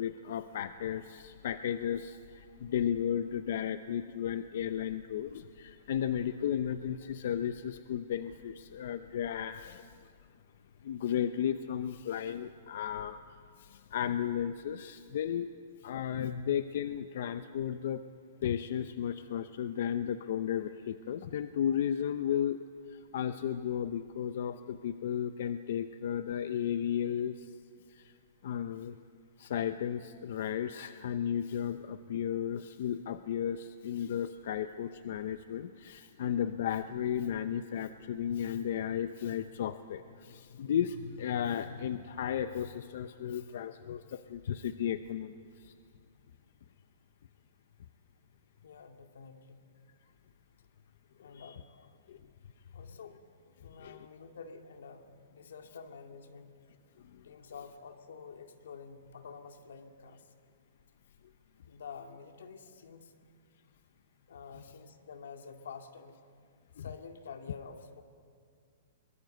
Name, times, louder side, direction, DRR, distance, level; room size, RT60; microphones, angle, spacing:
voice 1, 0.0-10.0 10.8-13.2 13.6-15.5 15.8-18.0 18.4-22.6 22.9-27.5 27.9-28.1 28.4-29.0 29.4-45.7 51.3-51.6 52.1-52.2 53.8-54.0 57.1-57.2 66.8-66.9, left 9 dB, 55° left, 11 dB, 0.7 m, -34 dB
voice 2, 48.6-49.6 51.2-52.0 52.7-53.2 53.4-56.5 57.2-60.2 61.7-63.1 64.3-66.2 66.8-68.0, left 5 dB, 85° left, 6 dB, 2.1 m, -49 dB
23.0 x 21.5 x 8.0 m, 2.2 s
hypercardioid pair, 170°, 0 cm